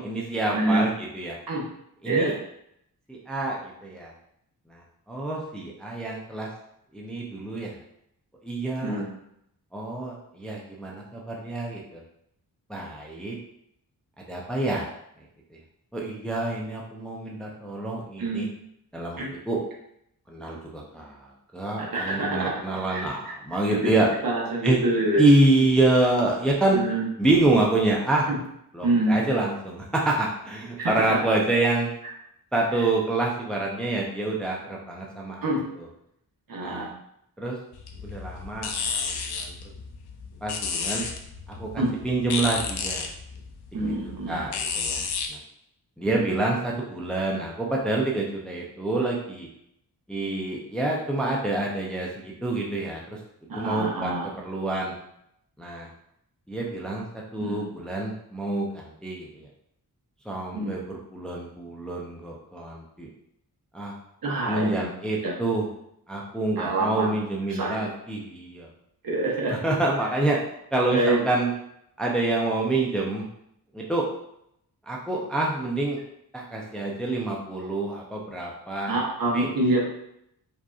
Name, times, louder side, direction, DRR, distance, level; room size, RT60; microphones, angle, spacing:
voice 1, 0.0-1.4 2.0-2.3 3.1-4.1 4.7-6.5 6.9-7.8 8.4-9.0 9.7-12.0 12.7-13.4 14.3-14.9 15.9-18.5 18.9-19.6 20.3-21.3 21.5-24.1 24.6-24.8 25.2-26.8 27.2-28.3 28.7-31.9 32.5-35.4 35.8-35.9 36.6-36.9 37.4-37.6 38.0-39.5 40.4-41.1 41.6-43.1 44.3-45.4 46.0-49.5 50.1-53.2 53.5-54.1 54.4-54.9 55.6-55.9 56.5-57.1 57.3-59.5 60.3-63.1 63.7-63.9 64.5-65.7 66.1-68.7 69.5-70.4 70.7-71.5 72.0-73.3 73.7-74.0 74.9-76.0 76.3-78.9 79.3-79.5, right 2 dB, ahead, -3 dB, 0.4 m, -27 dB
voice 2, 0.5-0.9 1.5-1.7 2.0-2.3 8.8-9.1 18.2-18.4 19.2-19.3 21.8-22.6 22.9-23.3 23.7-25.3 26.7-27.1 28.3-28.4 28.8-29.2 30.8-31.3 35.4-35.7 36.5-36.9 41.8-41.9 43.7-44.4 46.1-46.3 53.5-54.3 57.4-57.6 60.5-60.8 64.2-64.9 65.2-65.4 66.6-67.1 67.5-67.8 69.0-69.6 70.9-71.2 78.9-79.8, right 2 dB, 60° right, -2 dB, 1.0 m, -26 dB
sound 1, 37.7-45.3, left 5 dB, 90° left, 0.6 m, -32 dB
4.9 x 2.8 x 2.3 m, 0.75 s
wide cardioid pair, 165°, 38 cm